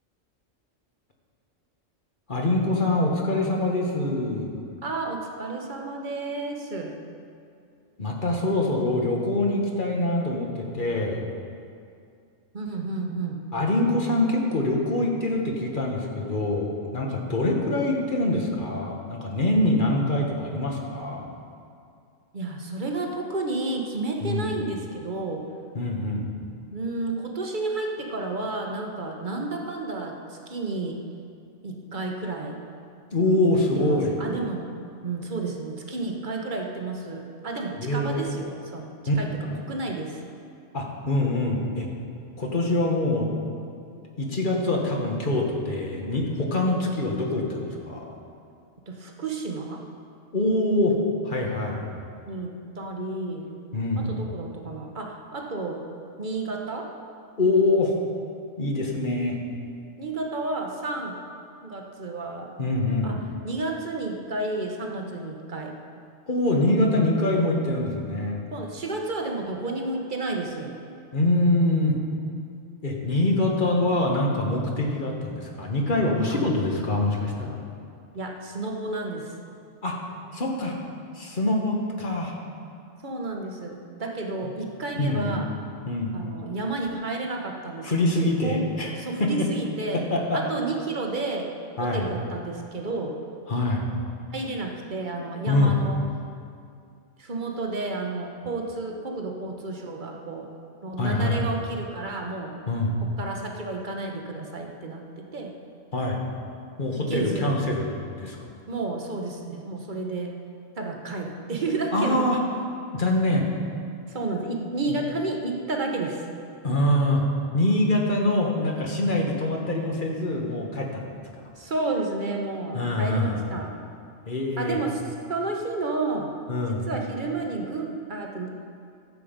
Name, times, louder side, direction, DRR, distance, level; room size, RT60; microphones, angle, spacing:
voice 1, 2.3-4.5 8.0-11.2 13.5-21.3 24.2-24.5 25.7-26.3 33.1-34.1 37.8-38.2 39.1-39.6 40.7-41.9 42.4-43.3 44.2-48.2 50.3-51.0 51.2-51.9 53.7-54.1 57.4-57.9 58.6-59.4 62.6-63.2 66.3-68.4 71.1-72.0 72.8-77.5 79.8-80.0 80.3-80.7 81.1-82.3 85.0-85.4 85.9-86.1 87.8-88.9 89.2-89.5 89.9-90.4 91.8-92.1 93.5-93.9 95.5-95.8 101.0-101.4 102.7-103.0 105.9-106.2 106.8-108.5 111.9-112.4 112.9-113.5 114.9-115.0 116.6-117.2 117.5-121.0 121.4-121.5 122.7-123.4 124.3-124.8 126.5-126.9, left 2 dB, 40° left, 0 dB, 1.4 m, -24 dB
voice 2, 4.8-7.0 12.5-13.4 22.3-25.4 26.7-31.0 31.6-32.6 33.7-34.7 35.0-40.2 48.9-49.8 52.2-53.5 54.0-55.8 56.2-56.9 60.0-61.2 61.6-62.5 63.0-65.8 67.2-67.5 68.5-70.7 76.3-76.4 78.1-79.3 83.0-85.5 86.1-88.6 88.9-90.0 90.3-91.5 91.8-93.2 94.3-96.0 97.2-100.5 100.8-102.6 103.2-105.5 106.9-107.5 108.7-110.3 110.7-112.3 114.1-116.3 121.6-123.7 124.6-126.3 126.7-128.5, right 3 dB, 40° right, 1 dB, 1.2 m, -31 dB
13.0 x 7.6 x 5.2 m, 2.4 s
omnidirectional pair, 1.3 m